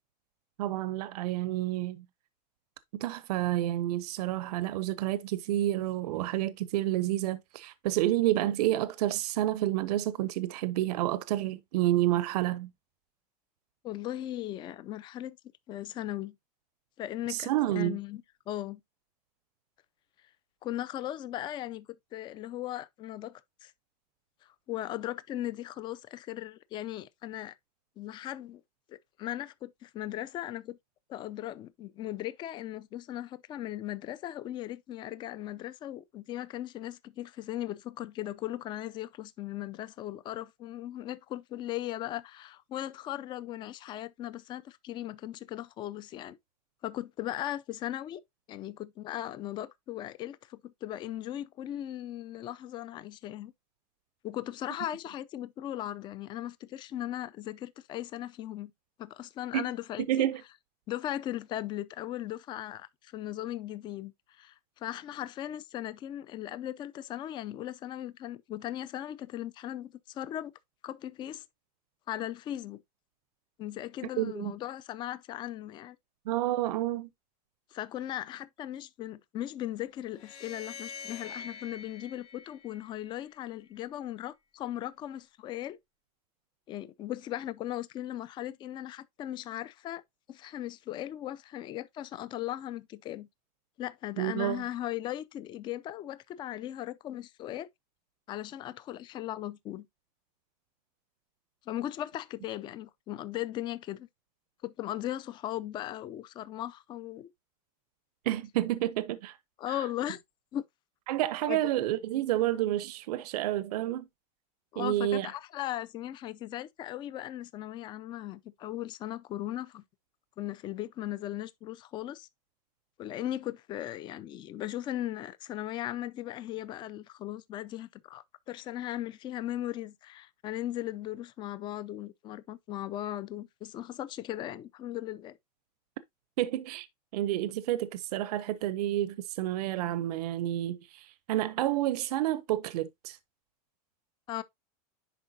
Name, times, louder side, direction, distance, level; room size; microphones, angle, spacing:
voice 1, 0.6-2.1 2.9-12.7 17.3-18.0 59.5-59.7 60.1-60.4 74.2-74.5 76.3-77.1 94.2-94.6 108.2-109.4 111.1-114.1 114.8-115.3 136.4-136.9 137.1-143.2, right 14 dB, 75° right, 0.7 m, -29 dB
voice 2, 13.8-15.4 15.7-16.4 17.0-18.8 20.6-23.7 24.4-27.5 28.0-28.6 28.9-30.8 31.1-46.4 46.8-48.2 48.5-53.5 54.2-58.7 59.0-60.3 60.9-70.5 70.8-71.4 72.1-72.8 73.6-76.0 77.7-85.8 86.7-90.0 90.3-93.3 93.8-97.7 98.3-99.9 101.7-104.1 104.6-107.3 109.6-110.2 110.5-110.6 111.5-111.7 114.7-119.8 120.4-122.3 123.0-135.4 144.3-144.4, left 13 dB, 25° left, 0.4 m, -38 dB
sound 1, 80.1-83.4, left 6 dB, 65° left, 2.2 m, -45 dB
10.0 x 4.5 x 2.7 m
supercardioid pair, 155°, 20 cm